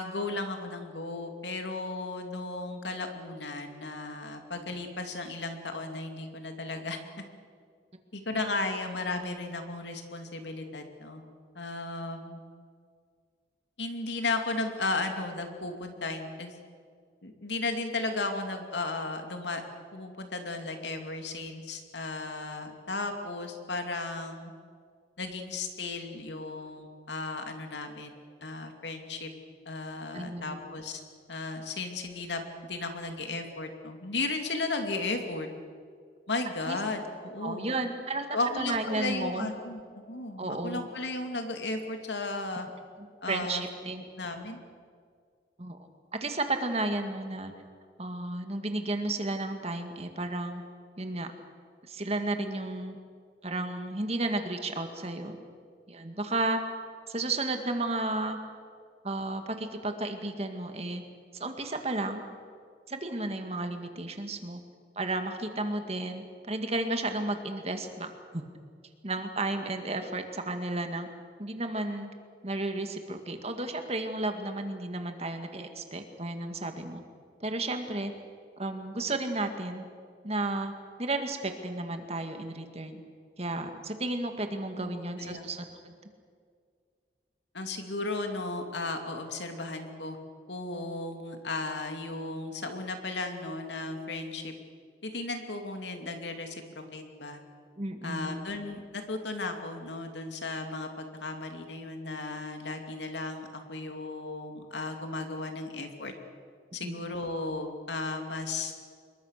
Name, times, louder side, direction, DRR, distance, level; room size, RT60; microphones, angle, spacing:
voice 1, 0.0-7.0 8.1-11.2 11.5-12.4 13.8-16.5 17.2-19.6 19.9-24.5 25.2-28.1 28.4-29.3 29.7-31.0 31.3-35.5 36.3-37.7 38.3-42.7 43.2-43.6 44.2-44.6 84.7-85.5 87.5-90.2 90.5-94.5 95.0-97.4 98.0-106.1 106.7-108.8, left 3 dB, 75° left, 5 dB, 2.7 m, -35 dB
voice 2, 30.1-30.6 36.7-36.8 37.4-38.3 38.6-39.5 40.4-40.8 43.0-44.0 45.6-45.8 46.1-47.5 48.0-50.6 51.0-51.3 51.8-53.0 53.4-55.4 55.9-56.6 57.1-58.4 59.0-61.0 61.4-62.2 62.9-64.6 65.0-68.4 69.0-71.1 71.4-72.1 72.4-77.0 77.4-78.1 78.6-79.9 80.2-80.7 81.0-83.0 83.4-85.9 97.8-98.5 106.8-107.1, right 2 dB, 35° right, 6 dB, 2.0 m, -33 dB
26.0 x 22.5 x 6.7 m, 2.1 s
head